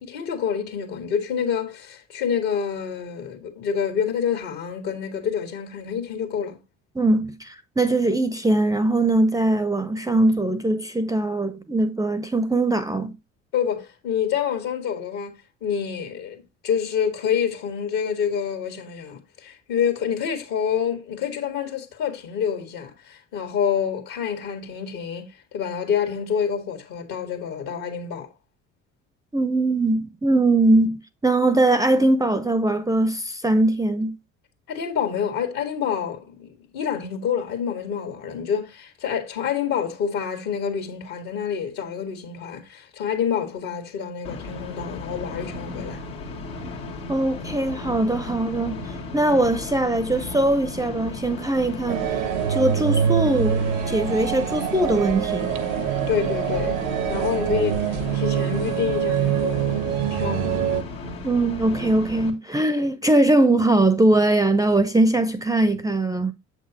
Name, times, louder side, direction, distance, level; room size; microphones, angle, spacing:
voice 1, 0.0-6.6 13.5-28.3 34.7-46.0 56.1-60.7, left 7 dB, 65° left, 1.7 m, -27 dB
voice 2, 7.0-13.1 29.3-31.0 31.2-34.1 47.1-48.8 49.1-52.1 52.5-55.5 61.2-66.3, right 2 dB, 10° right, 0.5 m, -21 dB
sound 1, 44.2-62.3, left 3 dB, 80° left, 1.5 m, -35 dB
sound 2, 51.9-60.8, right 9 dB, 80° right, 0.8 m, -25 dB
7.1 x 6.0 x 2.8 m
hypercardioid pair, 55°, 39 cm